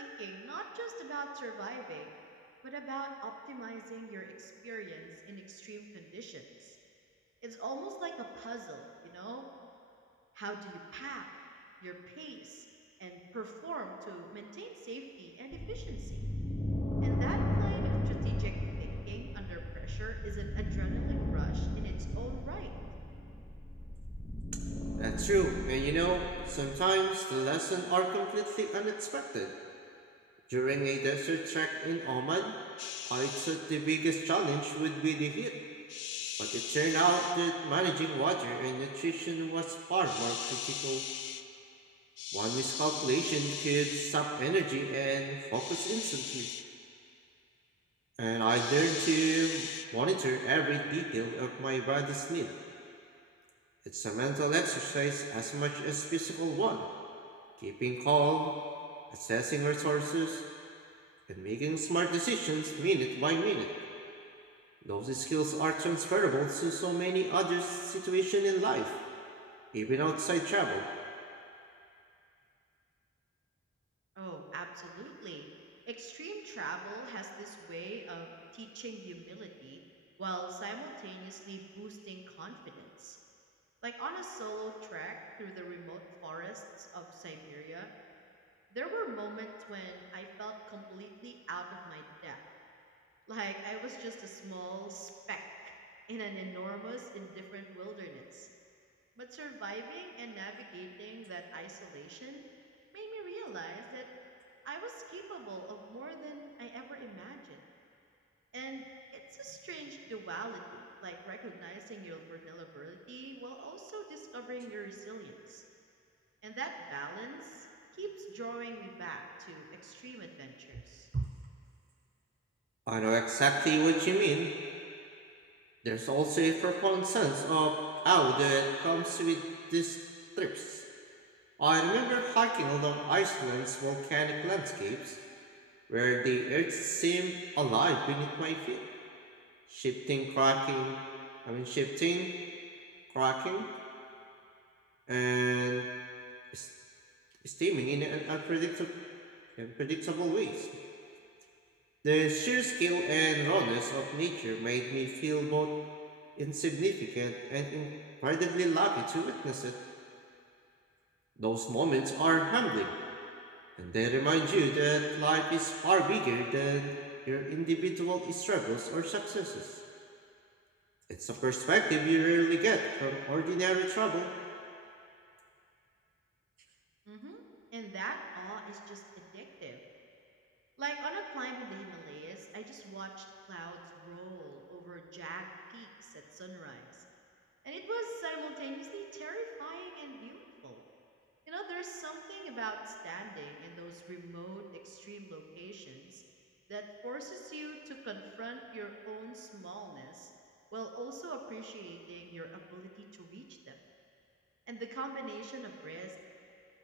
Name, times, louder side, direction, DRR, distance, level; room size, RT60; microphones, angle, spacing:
voice 1, 0.0-2.2 2.6-6.8 7.4-9.5 10.3-11.3 11.8-12.6 13.0-16.2 17.0-22.7 74.2-75.5 75.9-79.8 80.2-83.2 83.8-87.9 88.7-92.4 93.3-95.7 96.1-98.5 99.2-102.4 102.9-104.1 104.6-107.6 108.5-108.9 109.1-115.6 116.4-117.7 117.9-121.1 177.1-177.4 177.7-179.8 180.8-187.0 187.6-190.8 191.5-196.2 196.7-200.3 200.7-203.8 204.7-206.2, right 3 dB, 90° right, 4 dB, 0.8 m, -43 dB
sound 1, 15.5-26.8, left 1 dB, 25° left, 0.8 m, -35 dB
voice 2, 25.0-29.5 30.5-32.5 33.1-35.5 36.4-41.0 42.3-46.5 48.2-52.5 53.9-56.8 57.6-58.5 59.2-60.4 61.3-63.7 64.9-69.0 69.7-70.8 121.1-121.3 122.9-124.5 125.8-127.8 128.0-129.4 129.7-130.0 130.4-130.8 131.6-135.2 135.9-138.8 139.7-141.0 141.5-142.3 143.1-143.7 145.1-145.8 146.5-146.7 147.4-148.9 149.6-150.7 152.0-155.7 156.4-157.9 158.2-159.8 161.4-162.9 163.8-166.9 167.3-169.7 171.2-174.3, right 3 dB, 50° right, 4 dB, 0.4 m, -30 dB
sound 2, 32.8-33.6 35.9-37.4 40.0-41.4 42.2-44.1 45.5-46.6 48.5-49.9, left 11 dB, 85° left, 0.4 m, -39 dB
12.5 x 12.0 x 2.8 m, 2.5 s
head